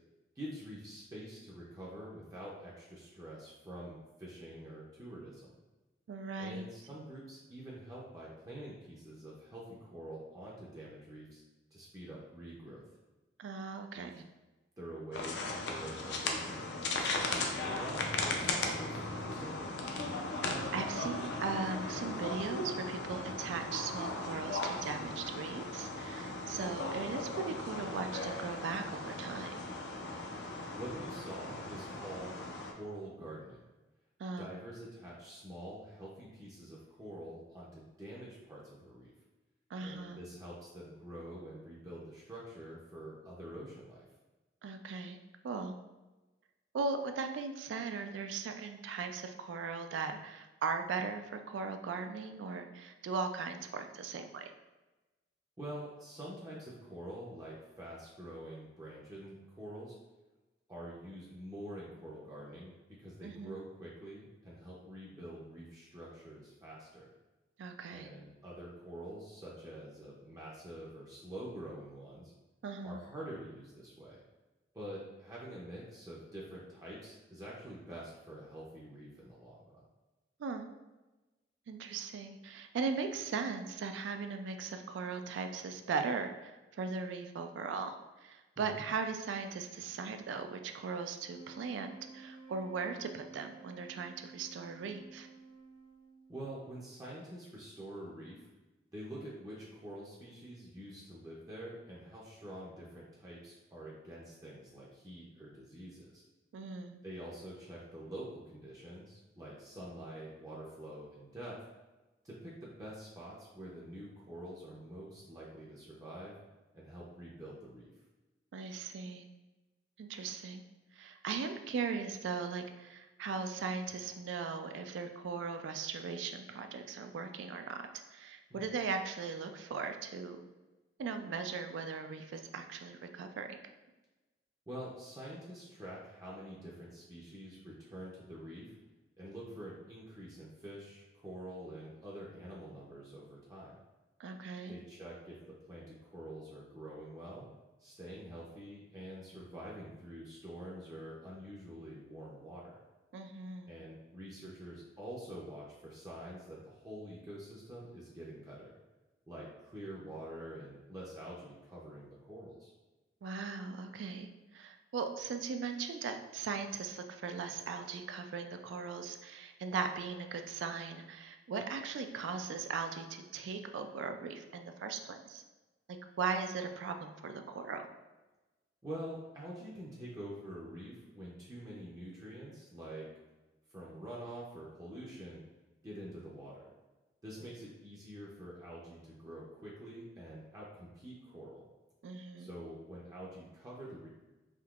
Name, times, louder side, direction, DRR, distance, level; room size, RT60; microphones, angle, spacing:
voice 1, 0.4-5.5 6.4-11.4 11.7-12.8 13.9-14.2 14.8-19.6 30.7-33.7 34.4-39.1 39.8-44.0 55.6-60.0 60.7-67.1 67.9-72.3 72.8-74.2 74.7-79.8 88.6-88.9 96.3-98.5 98.9-106.2 107.0-111.6 112.2-116.3 116.7-117.9 128.5-128.7 134.7-138.7 139.2-143.8 144.7-145.4 145.7-147.5 147.8-152.8 153.7-158.8 159.3-162.7 178.8-183.1 183.7-185.4 185.8-186.7 187.2-191.6 192.4-194.1, right 1 dB, 20° right, -6 dB, 0.4 m, -47 dB
voice 2, 6.1-6.7 13.4-14.2 20.7-29.5 34.2-34.5 39.7-40.2 44.6-45.2 45.4-45.7 46.7-54.5 63.2-63.6 67.6-68.1 72.6-73.0 80.4-80.6 81.7-88.0 88.2-95.3 106.5-107.0 118.5-119.2 120.0-120.6 121.0-127.8 128.1-130.4 131.0-133.6 144.2-144.7 153.1-153.7 163.2-164.3 164.5-175.4 176.2-177.8 192.0-192.5, right 5 dB, 85° right, 6 dB, 0.3 m, -38 dB
sound 1, 15.1-32.7, left 2 dB, 70° left, 0.4 m, -37 dB
sound 2, 91.1-96.6, right 4 dB, 50° right, 0.8 m, -54 dB
3.6 x 2.7 x 2.3 m, 1.1 s
head